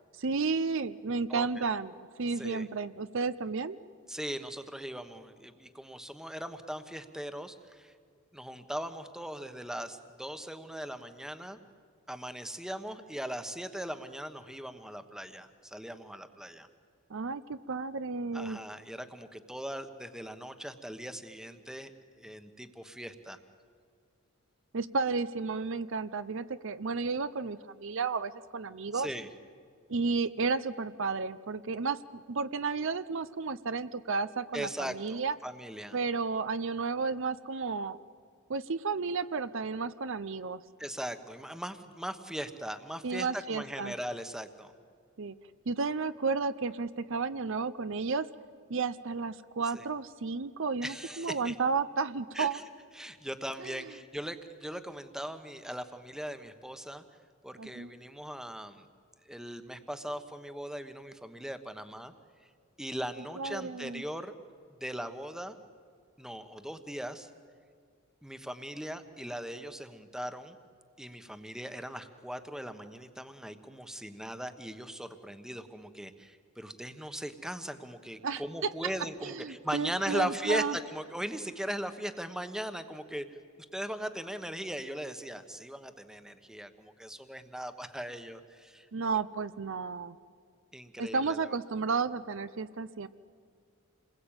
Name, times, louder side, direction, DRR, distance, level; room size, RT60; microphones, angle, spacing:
voice 1, 0.2-3.8 17.1-18.6 24.7-29.1 29.9-35.3 35.9-38.0 38.5-40.6 43.0-44.0 45.2-45.4 45.7-48.3 48.7-52.6 53.6-53.8 57.6-57.9 63.4-64.0 78.2-78.7 79.2-80.8 88.9-90.2 91.0-93.1, right 4 dB, 60° right, 13 dB, 0.7 m, -32 dB
voice 2, 1.3-1.6 2.3-2.7 4.1-7.9 8.3-11.6 12.1-16.7 18.3-23.4 28.9-29.3 34.5-36.0 40.8-44.7 49.7-49.8 50.8-51.5 52.3-52.6 52.9-57.0 57.4-58.9 59.2-62.1 62.4-62.5 62.8-64.3 64.8-65.6 66.2-67.3 68.2-70.6 71.0-83.4 83.7-88.9 90.7-91.5, equal, 5° right, 9 dB, 1.2 m, -39 dB
28.0 x 21.5 x 8.9 m, 2.2 s
head